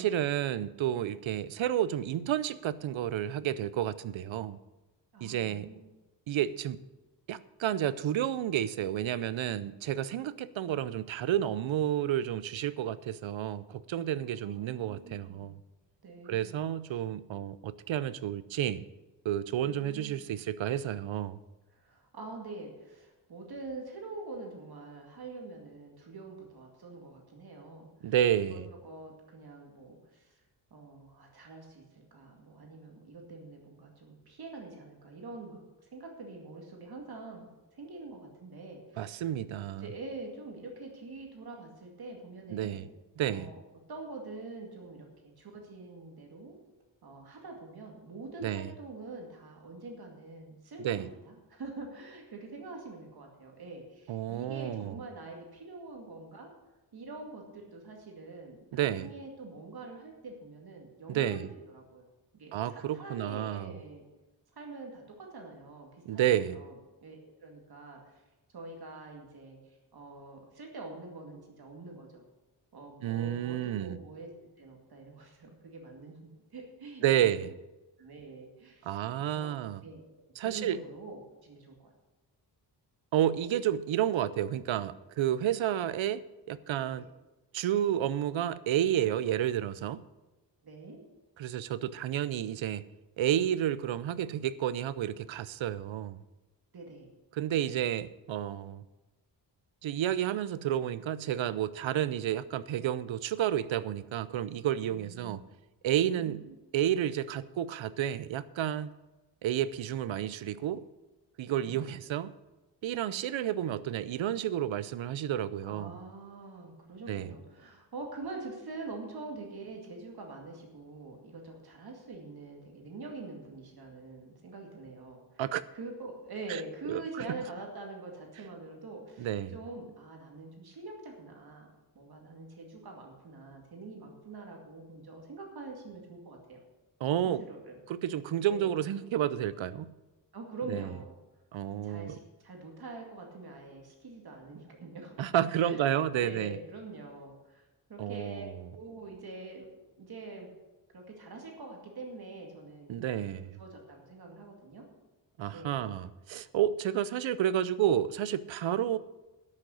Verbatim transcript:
실은 또 이렇게 새로 좀 인턴십 같은 거를 하게 될 것 같은데요. 이제 아. 이게 지금 약간 제가 두려운 게 있어요. 왜냐하면은 제가 생각했던 거랑 좀 다른 업무를 좀 주실 것 같아서 걱정되는 게 좀 있는 것 같아요. 네. 그래서 좀 어 어떻게 하면 좋을지 그 조언 좀 해 주실 수 음. 있을까 해서요. 아 네. 뭐든 새로운 거는 정말 하려면은 두려움부터 앞서는 것 같긴 해요. 네. 이것저것 그냥 뭐 어 '아 잘할 수 있을까?' 뭐 아니면 뭐 '이것 때문에 뭔가 좀 피해가 되지 않을까?' 이런 막 생각들이 머릿속에 항상 생기는 것 같은데 이제 맞습니다. 예 좀 이렇게 뒤돌아봤을 때 보면은 네. 어 네. 어떤 거든 좀 이렇게 주어진 대로 어 하다 보면 '모든 네. 활동은 다 언젠가는 네. 쓸모있다.' 그렇게 생각하시면 될 것 같아요. 예. '이게 어. 정말 나에게 필요한 건가?' 이런 것들도 사실은 네. 나중에 또 뭔가를 할 때 보면은 연결이 네. 되더라고요. 이게 아 사 사람의 그렇구나. 예예 삶은 다 똑같잖아요, 네. 비슷하잖아요. 예 그러니까 저희가 인제 어 쓸데없는 거는 진짜 없는 거죠. 어 뭐 뭐도 음. 뭐에 쓸데는 없다 이런 거죠. 그게 맞는 얘기죠. 네. 네. 그래서 아. 예 사실 긍정적으로 보시는 게 좋을 것 같아요. 어 이게 좀 이런 것 같아요. 그러니까 그 회사의 약간 주 업무가 A예요, 예를 들어서. 네. 그래서 저도 당연히 이제 'A를 그럼 하게 되겠거니.' 하고 이렇게 갔어요. 네네. 근데 이제 어 이제 이야기하면서 들어보니까 제가 뭐 다른 이제 약간 배경도 추가로 있다 보니까 그럼 이걸 음. 이용해서 A는 A를 이제 갖고 가되 약간 A의 비중을 많이 줄이고 이걸 이용해서 B랑 C를 해 보면 어떠냐 이런 식으로 말씀을 하시더라고요. 아 그러셨군요. 네. 어 그 말즉슨 엄청 되게 재주가 많으시고 이것저것 잘할 수 있는 되게 능력 있는 분이시라는 생각이 드네요. 아 그 그거 예 그 제안을 받았다는 것 자체만으로도 네. 좀 '아 나는 좀 실력자구나. 뭔가 나는 재주가 많구나. 재능이 많구나.'라고 먼저 생각하시면 좋을 것 같아요, 어 스스로를. 그렇게 좀 네. 긍정적으로 생각해 봐도 될까요? 아 네. 그럼요. 잘 어. 시 잘 못할 것 같으면 아예 시키지도 않으니깐요. 아 그런가요? 네 네네. 그럼요. 그렇게 어. 고 이제 이제 그렇게 잘하실 것 같기 때문에 저는 인턴십이 네. 주어졌다고 생각을 하거든요. 네. 아하. 어 제가 사실 그래 가지고 사실 바로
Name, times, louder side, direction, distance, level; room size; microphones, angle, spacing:
voice 1, 0.0-4.6 5.2-5.7 6.3-6.8 7.3-15.6 16.3-18.9 19.2-21.4 28.0-28.7 39.0-39.9 42.5-42.9 43.2-43.5 48.4-48.7 50.8-51.1 54.1-55.0 58.7-59.1 61.1-61.5 62.5-63.8 66.1-66.6 73.0-74.0 77.0-77.5 78.8-79.8 80.4-80.8 83.1-86.2 86.5-87.0 87.5-90.0 91.4-92.8 93.2-96.2 97.3-98.8 99.8-105.4 105.8-106.4 106.7-108.9 109.4-110.8 111.4-112.3 112.8-116.0 117.1-117.3 125.4-125.6 126.5-126.6 126.9-127.0 129.2-129.6 137.0-137.4 137.9-139.9 140.7-140.9 141.5-142.2 145.2-146.6 148.0-148.7 152.9-153.6 155.4-159.0, right 11 dB, 85° right, 0.7 m, -31 dB
voice 2, 5.1-5.8 14.4-15.6 16.0-16.7 19.6-20.3 21.7-30.4 30.7-35.6 35.9-39.2 39.8-42.8 43.2-43.6 43.9-46.6 47.0-56.5 56.9-62.0 62.3-64.0 64.6-68.2 68.5-72.2 72.7-74.3 74.6-77.3 78.0-80.1 80.4-81.9 86.9-87.1 90.6-91.0 96.7-97.1 104.9-105.4 106.0-106.6 111.6-111.9 115.6-125.4 125.7-131.7 131.9-136.6 137.2-137.8 138.5-138.7 140.3-141.2 141.8-145.1 145.6-145.8 146.2-147.6 147.9-148.5 148.7-149.7 150.0-150.5 150.9-152.9 153.2-154.8 155.5-156.0, right 3 dB, 55° right, 2.3 m, -45 dB
12.0 x 6.6 x 8.3 m
wide cardioid pair, 150°, 45 cm